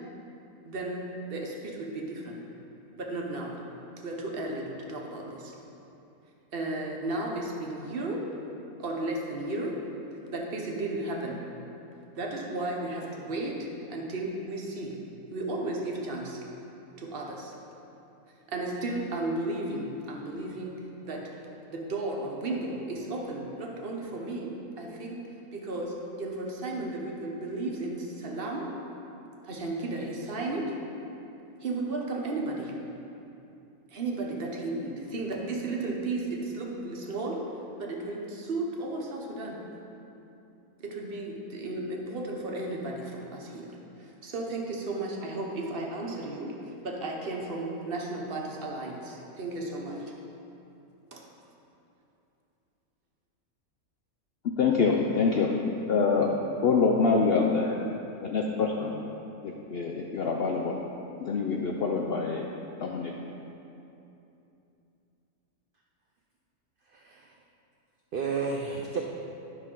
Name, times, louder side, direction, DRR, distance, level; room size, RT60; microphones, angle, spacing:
voice 1, 0.6-2.4 3.0-3.5 4.0-5.5 6.5-8.2 8.8-9.7 10.3-11.4 12.1-15.0 15.3-16.4 17.0-17.5 18.5-21.2 21.7-25.2 25.5-28.7 29.4-30.7 31.6-32.7 33.9-37.4 37.8-39.6 40.8-50.1 51.1-51.3, right 2 dB, 45° right, -1 dB, 1.0 m, -34 dB
voice 2, 54.4-55.6 55.9-56.3 56.6-57.9 58.2-58.9 59.4-60.8 61.2-62.5 62.8-63.2, left 4 dB, 75° left, 0 dB, 0.5 m, -25 dB
voice 3, 66.9-67.3 68.1-69.0, right 5 dB, 80° right, 0 dB, 0.4 m, -31 dB
10.0 x 5.7 x 3.7 m, 2.8 s
omnidirectional pair, 1.6 m